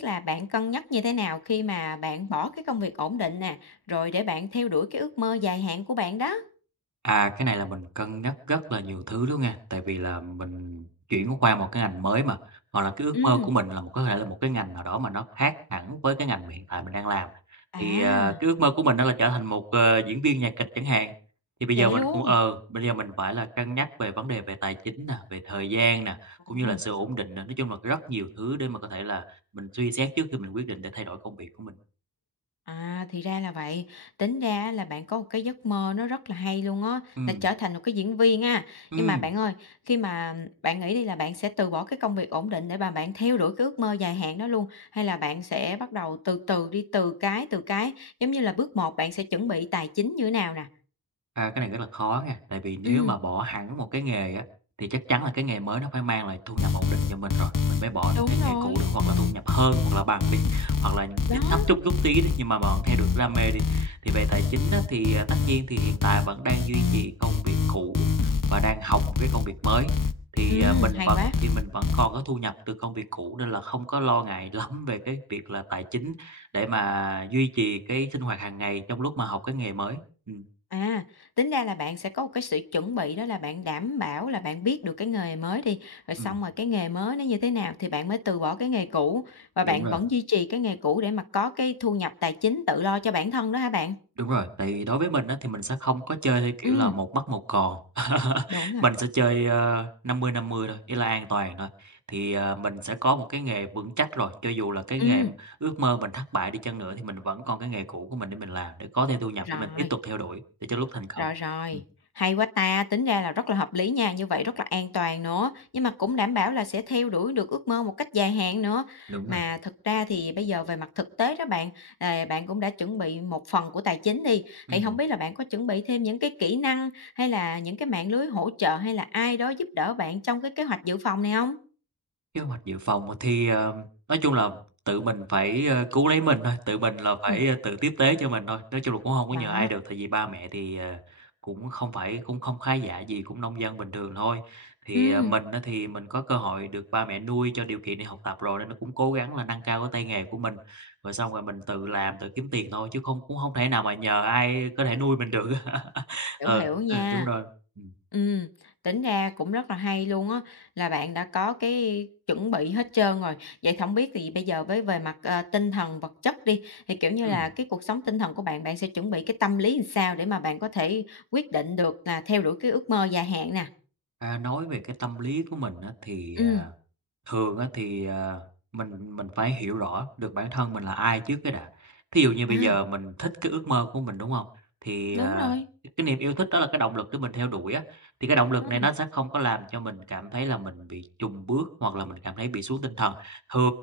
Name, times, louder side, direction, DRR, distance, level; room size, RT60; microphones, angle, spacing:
voice 1, 0.0-6.4 13.1-13.5 17.7-18.4 21.7-22.3 26.6-26.8 32.7-37.0 37.3-50.7 52.8-53.2 58.1-58.8 61.3-61.7 70.5-71.3 80.7-81.0 81.4-93.9 96.6-96.9 98.5-98.8 105.0-105.3 109.5-109.9 111.2-111.8 112.2-131.6 137.3-137.4 139.3-139.7 144.9-145.3 156.4-157.3 158.1-158.5 158.8-173.7 176.4-176.7 182.5-182.8 185.1-185.7 188.6-188.7, left 5 dB, 90° left, 12 dB, 1.2 m, -27 dB
voice 2, 7.0-21.1 21.6-31.8 37.2-37.4 38.9-39.3 51.4-54.4 54.8-69.9 70.3-80.4 86.2-86.4 89.7-90.0 94.2-105.3 105.6-110.4 110.7-111.3 111.7-111.8 119.1-119.4 124.7-125.0 132.3-134.6 134.9-157.5 157.8-157.9 167.3-167.4 174.2-176.7 177.3-178.4 178.7-184.5 184.8-185.5 186.0-193.7, right 3 dB, 50° right, 8 dB, 2.0 m, -28 dB
sound 1, 56.6-72.1, left 5 dB, 60° left, 1.2 m, -24 dB
23.5 x 11.5 x 5.1 m, 0.41 s
wide cardioid pair, 60°, 37 cm